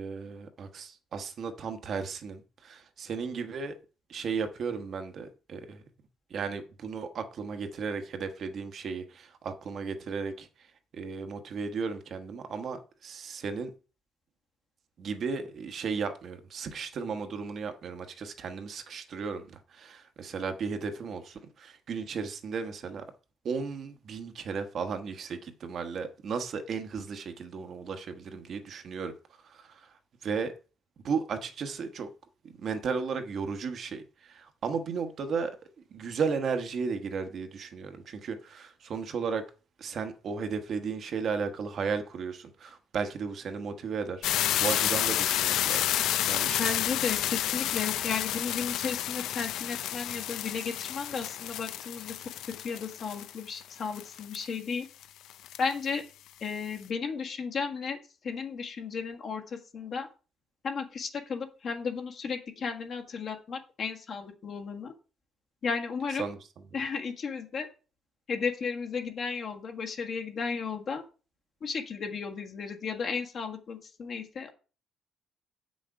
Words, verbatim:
Aks- Aslında tam tersinim. Senin gibi şey yapıyorum ben de. Ee, yani bunu aklıma getirerek hedeflediğim şeyi aklıma getirerek e, motive ediyorum kendimi. Ama senin gibi şey yapmıyorum. Sıkıştırmama durumunu yapmıyorum. Açıkçası kendimi sıkıştırıyorum da. Mesela bir hedefim olsun. Gün içerisinde mesela on bin kere falan yüksek ihtimalle nasıl en hızlı şekilde ona ulaşabilirim diye düşünüyorum. Ve bu açıkçası çok mental olarak yorucu bir şey. Ama bir noktada güzel enerjiye de girer diye düşünüyorum. Çünkü sonuç olarak sen o hedeflediğin şeyle alakalı hayal kuruyorsun. Belki de bu seni motive eder. Bu açıdan da düşünmek lazım. Yanlış mıyım? Bence de kesinlikle. Yani bunu gün içerisinde telkin etmen ya da dile getirmen de aslında baktığımızda çok kötü ya da sağlıklı bir şey, sağlıksız bir şey değil. Bence e, benim düşüncemle senin düşüncenin ortasında hem akışta kalıp hem de bunu sürekli kendine hatırlatmak en sağlıklı olanı. Yani umarım Sanırım sanırım. ikimiz de hedeflerimize giden yolda, başarıya giden yolda bu şekilde bir yol izleriz ya da en sağlıklısı neyse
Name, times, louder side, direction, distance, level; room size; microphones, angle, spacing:
voice 1, 0.0-3.7 4.1-5.8 6.3-13.7 15.0-23.0 23.4-29.1 29.4-29.9 30.2-30.5 31.0-32.1 32.4-35.6 35.9-39.4 39.8-45.9 46.3-46.6 66.2-66.4, right 5 dB, 45° right, 1.1 m, -35 dB
steam long, 44.2-54.5 55.0-55.1 55.3-55.7, left 12 dB, 75° left, 0.5 m, -30 dB
voice 2, 46.6-52.1 52.6-54.9 55.6-56.0 56.4-58.0 58.2-60.1 60.6-64.9 65.6-66.3 66.7-67.7 68.3-71.0 71.6-74.5, left 5 dB, 45° left, 1.5 m, -34 dB
8.3 x 6.3 x 4.7 m
cardioid pair, 160°, 0 cm